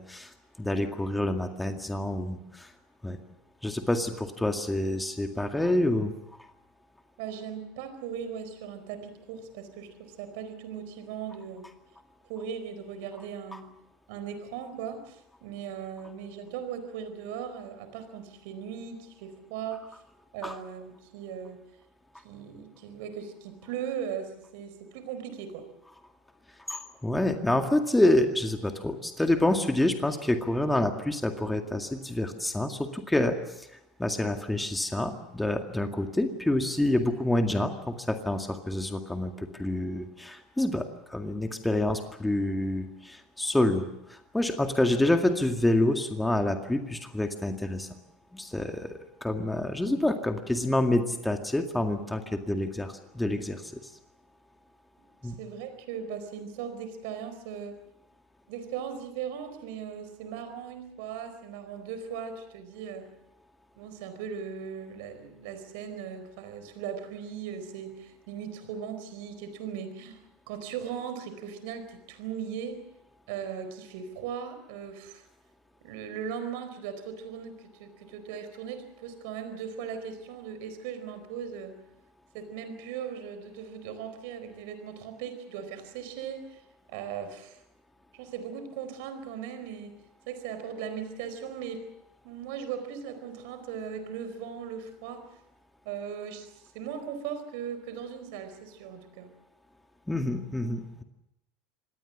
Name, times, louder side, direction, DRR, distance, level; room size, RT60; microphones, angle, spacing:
voice 1, 0.0-2.7 3.0-3.2 3.6-6.1 6.4-6.5 13.5-13.6 20.4-20.6 26.7-33.7 34.0-47.9 48.3-53.7 55.2-55.4 100.1-101.0, left 1 dB, 5° left, 5 dB, 2.1 m, -27 dB
voice 2, 7.2-11.7 12.3-13.7 14.1-19.8 20.3-21.6 22.2-25.7 55.2-57.8 58.5-63.1 63.8-72.8 73.3-75.2 75.8-81.8 82.3-86.6 86.9-87.6 88.1-89.9 90.3-91.8 92.2-95.4 95.8-96.5 96.7-99.3, right 7 dB, 65° right, 10 dB, 4.4 m, -38 dB
26.0 x 19.0 x 7.2 m, 0.84 s
hypercardioid pair, 75°, 0 cm